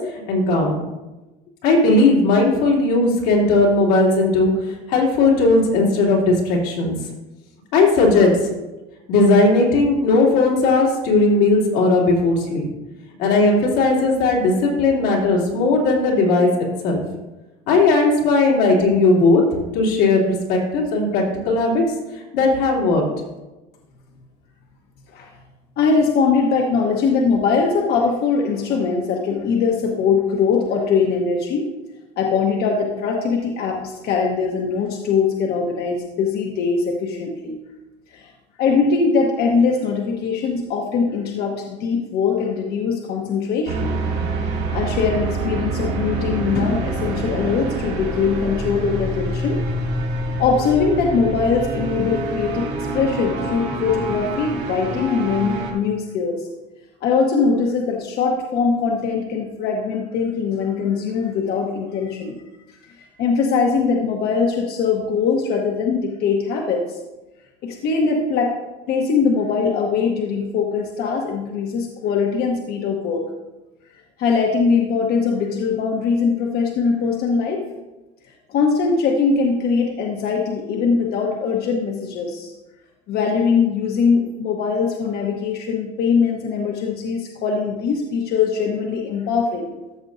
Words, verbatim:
and calm. I believe mindful use can turn mobiles into helpful tools instead of distractions. I suggest designating no phones hours during meals or before sleep. And I emphasizes that discipline matters more than the device itself. I ends by inviting you both to share perspectives and practical habits that have worked. I responded by acknowledging that mobiles are powerful instruments that can either support growth or drain energy. I pointed out that productivity apps, calendars, and notes tools can organize busy days efficiently. Admitting that endless notifications often interrupt deep work and reduce concentration. I share an experience of muting non-essential alerts to regain control over attention. Observing that mobiles enable creative expression through photography, writing, and learning new skills. I also noticed that short form content can fragment thinking when consumed without intention, emphasizing that mobiles should serve goals rather than dictate habits. Explain that pla- placing the mobile away during focused tasks increases quality and speed of work, highlighting the importance of digital boundaries in professional and personal life. Constant checking can create anxiety even without urgent messages. Valuing using mobiles for navigation, payments, and emergencies, calling these features genuinely empowering.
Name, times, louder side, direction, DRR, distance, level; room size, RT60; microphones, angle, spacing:
voice 1, 0.1-0.8 1.6-6.9 7.7-8.3 9.1-12.7 13.2-16.5 16.8-17.0 17.7-21.8 22.1-23.0, left 3 dB, 90° left, -3 dB, 2.8 m, -17 dB
voice 2, 25.8-31.7 32.2-37.6 38.1-38.3 38.6-44.0 44.7-49.6 50.4-56.5 57.0-62.4 62.8-67.0 67.6-68.5 68.9-73.2 74.2-77.6 78.5-82.5 83.1-89.7, left 5 dB, 55° left, 0 dB, 1.1 m, -21 dB
sound 1, 43.7-55.7, right 2 dB, 80° right, 2.6 m, -26 dB
13.5 x 6.5 x 2.6 m, 1.1 s
cardioid pair, 120°, 20 cm